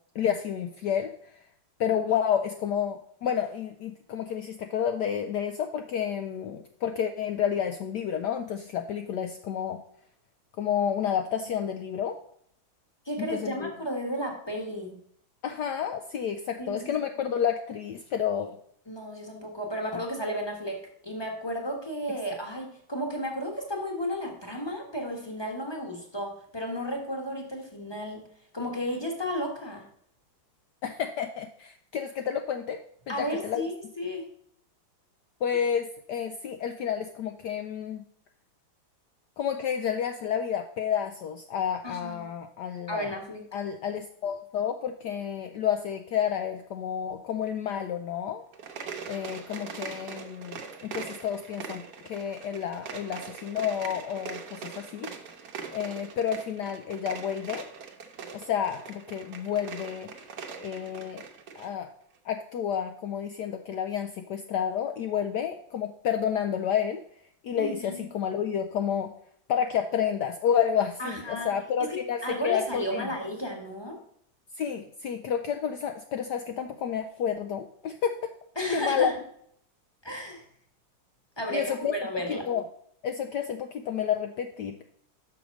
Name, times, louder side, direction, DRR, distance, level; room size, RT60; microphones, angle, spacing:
voice 1, 0.1-1.4 1.8-9.8 10.6-12.2 13.2-13.7 15.4-18.6 30.8-32.8 33.1-33.6 35.4-38.0 39.4-43.1 43.5-48.4 49.1-55.1 55.7-57.7 58.3-60.3 60.6-61.2 61.6-61.9 62.3-67.0 67.4-69.1 69.5-73.1 74.6-78.1 78.7-79.1 81.5-81.9 82.3-82.6 83.0-84.8, left 8 dB, 80° left, 7 dB, 0.9 m, -30 dB
voice 2, 13.0-14.9 16.6-16.9 17.2-17.3 18.9-28.2 28.5-29.8 33.1-34.2 41.8-42.2 42.9-43.4 67.6-68.0 71.0-71.5 71.8-74.0 78.6-79.1 80.0-80.4 81.4-82.5, equal, 15° left, 1 dB, 0.9 m, -33 dB
sound 1, 48.5-61.7, right 6 dB, 60° right, 1.3 m, -42 dB
6.2 x 6.0 x 5.1 m, 0.67 s
omnidirectional pair, 2.3 m